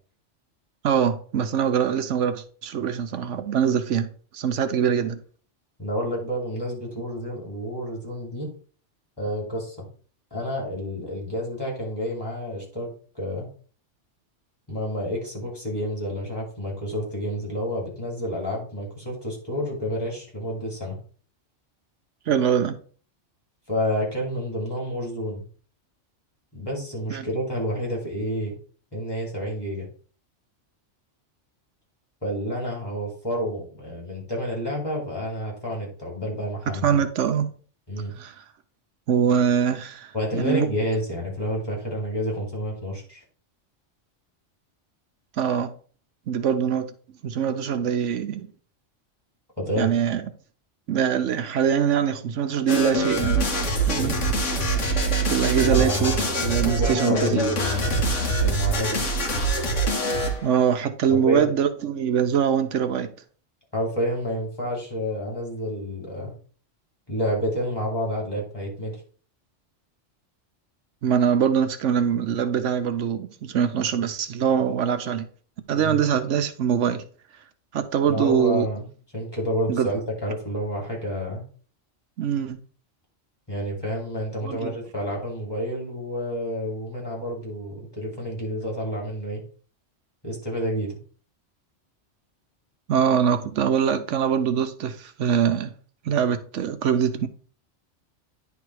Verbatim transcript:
اه بس انا مجرب... لسه ما جربتش الاوبريشن صراحه، بنزل فيها بس مساحتها كبيره جدا. أنا أقول لك بقى بمناسبة وورزون وورزون دي، آه قصة. أنا ال- الجهاز بتاعي كان جاي معاه اشتراك، آه، ما ما اكس بوكس جيمز ولا مش عارف مايكروسوفت جيمز، اللي هو بتنزل ألعاب مايكروسوفت ستور ببلاش لمدة سنة. حلو ده. فكان من ضمنهم وورزون. بس مم. مشكلتها الوحيدة في إيه؟ إن هي سبعين جيجا. فاللي أنا هوفره من تمن اللعبة فأنا هدفعه نت عقبال بقى ما هدفع أحمل. النت اه. مم. و يعني وهتملاني ممكن. الجهاز، يعني في الأول وفي الآخر أنا جهازي خمسمية واتناشر. اه دي برضه نقطة خمسمية واتناشر دي خطيرة. يعني. ده ال- حاليا يعني خمسمية واتناشر دي لا شيء يعني في في الأجهزة اللي هي سويتش زي البلاي ستيشن المعالجات وكده. المعالجة اه حتى الموبايلات حرفيا دلوقتي بينزلوها واحد تيرا بايت. حرفيا ما ينفعش أنزل لعبتين مع بعض على اللاب، هيتملي. ما أنا برضه نفس الكلام، اللاب بتاعي برضه خمسمية واتناشر بس اللي هو مبلعبش عليه. أنا دايما مم. دايس دايس في الموبايل حتى ما برضه. هو عشان كده برضه جد... سألتك، عارف اللي هو حاجة، مم. يعني فاهم انت برضه متمرس في ألعاب الموبايل و... ومنها برضه التليفون الجديد أطلع منه ايه استفادة جديدة. اه انا كنت اقول لك انا برضو دوست في آه، لعبة كول اوف ديوتي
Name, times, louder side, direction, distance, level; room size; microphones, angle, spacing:
voice 1, 0.8-4.1 4.3-5.2 22.3-22.8 27.1-27.3 36.8-37.5 38.2-38.3 39.1-40.7 45.4-45.7 46.3-46.9 47.2-48.5 49.8-50.2 50.9-53.5 53.9-54.1 55.3-57.4 60.4-63.1 71.0-75.3 75.7-77.0 77.7-78.7 79.7-79.9 82.2-82.6 84.4-84.8 92.9-95.7 96.0-97.3, right 8 dB, 80° right, 1.1 m, -23 dB
voice 2, 5.8-8.5 9.2-9.9 10.3-13.5 14.7-21.0 23.7-25.4 26.5-28.5 28.9-29.9 32.2-36.9 37.9-38.1 40.1-43.2 49.6-49.9 54.0-54.2 55.6-56.3 56.6-58.1 58.4-59.0 61.1-61.5 63.7-66.3 67.1-69.0 75.8-76.0 78.1-78.8 79.1-81.4 83.5-89.4 90.2-90.9, equal, 20° left, 3.0 m, -29 dB
sound 1, 52.7-60.5, right 2 dB, 90° left, 1.7 m, -24 dB
10.0 x 3.6 x 4.7 m
omnidirectional pair, 1.2 m